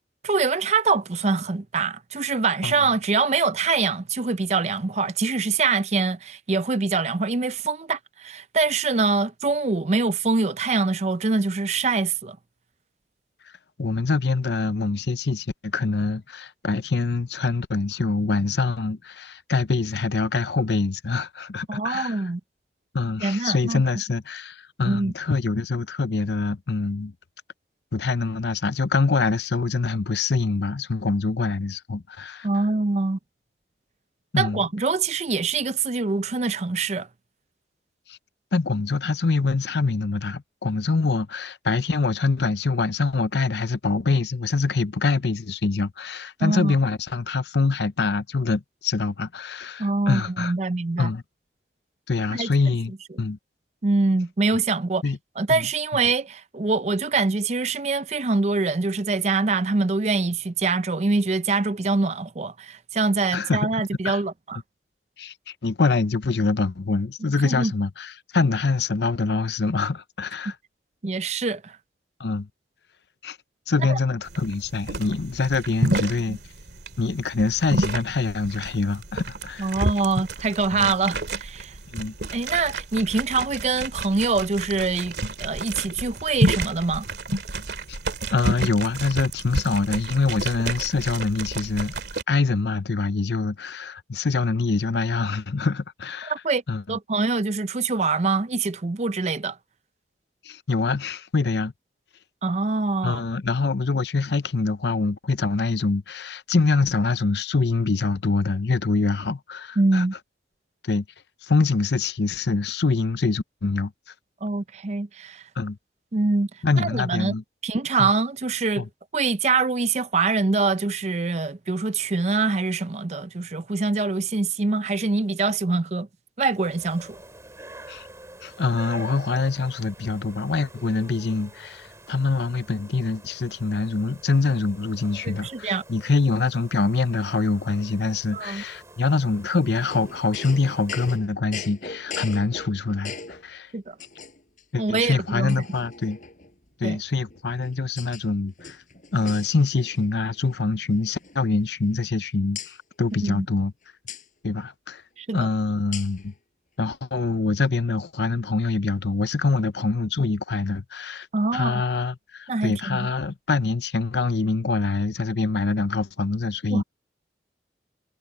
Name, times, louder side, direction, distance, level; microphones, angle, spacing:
voice 1, 0.2-12.4 21.7-22.4 23.2-23.8 24.9-25.1 32.4-33.2 34.4-37.1 46.4-46.7 49.8-51.1 52.3-53.0 53.8-55.0 55.4-64.6 67.4-67.7 71.0-71.8 73.9-74.0 76.3-76.4 79.6-81.8 82.3-85.1 85.4-87.1 96.3-96.6 96.9-99.6 102.4-103.2 109.8-110.1 114.4-115.4 116.1-117.3 117.6-118.9 119.1-126.1 126.4-127.2 135.2-135.8 138.3-138.6 143.7-144.0 144.8-145.6 146.8-147.0 153.2-153.5 155.2-155.5 161.3-161.8 162.5-163.1 166.7-166.8, right 3 dB, 40° right, 0.5 m, -24 dB
voice 2, 13.8-22.2 22.9-27.1 27.9-32.5 34.3-34.6 38.1-38.2 38.5-50.5 51.0-51.2 52.1-53.4 55.0-55.2 55.5-55.6 63.3-64.2 65.2-70.5 72.2-72.5 73.2-73.4 73.7-76.4 77.0-79.7 80.7-80.9 81.9-82.1 87.9-88.0 88.3-91.9 92.3-96.3 96.7-97.0 100.4-101.7 103.0-110.0 110.8-111.0 111.4-113.9 115.6-115.8 116.6-117.4 118.0-118.1 118.8-118.9 127.9-128.0 128.4-143.7 144.7-146.2 146.8-148.8 149.1-153.7 154.4-155.0 155.3-156.3 156.8-161.3 161.5-166.8, left 4 dB, 70° left, 0.6 m, -25 dB
sound 1, 74.3-92.2, right 1 dB, 70° right, 2.2 m, -29 dB
sound 2, 126.5-141.2, right 1 dB, 15° right, 4.8 m, -47 dB
Metal Case Installation, 139.9-143.5 144.0-144.6 145.0-145.1 145.5-146.5 147.3-148.2 148.5-150.1 150.3-150.6 150.9-152.2 152.5-152.8 154.1-154.2 155.9-156.2, left 5 dB, 45° left, 6.0 m, -39 dB
head